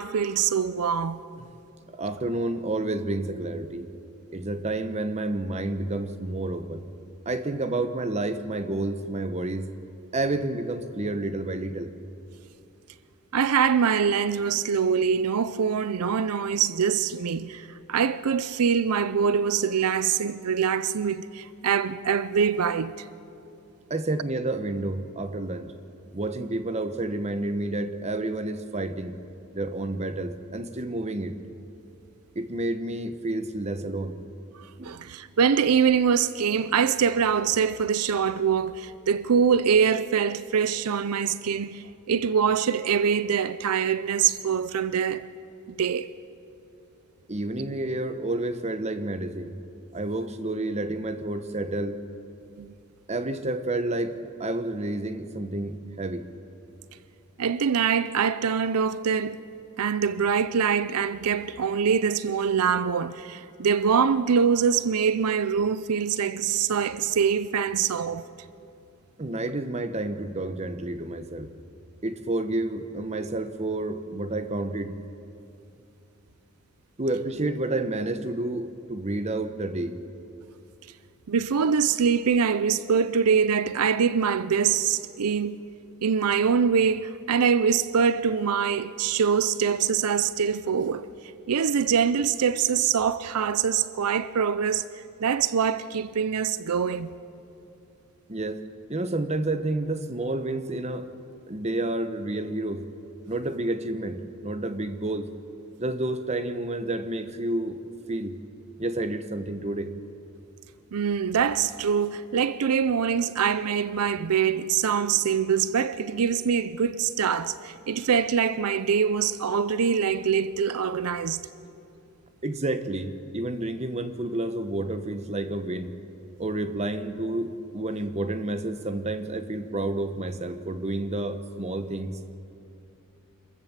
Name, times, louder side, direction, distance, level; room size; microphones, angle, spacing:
voice 1, 0.0-1.2 13.3-23.1 34.5-45.2 45.8-46.1 52.6-52.7 57.4-59.4 59.8-68.2 81.3-85.6 86.0-91.1 91.5-97.2 110.9-121.4, right 7 dB, 90° right, 0.5 m, -24 dB
voice 2, 1.9-3.9 4.3-6.9 7.2-9.7 10.1-11.9 23.9-25.7 26.1-29.2 29.5-31.3 32.3-34.2 34.8-35.0 47.3-49.6 49.9-52.0 53.1-56.2 69.2-71.5 72.0-75.0 77.0-80.0 98.3-98.6 98.9-101.1 101.5-102.9 103.3-105.3 105.8-107.8 108.1-108.4 108.8-109.9 122.4-125.9 126.4-132.2, right 2 dB, 30° right, 0.9 m, -30 dB
26.0 x 14.5 x 7.4 m
head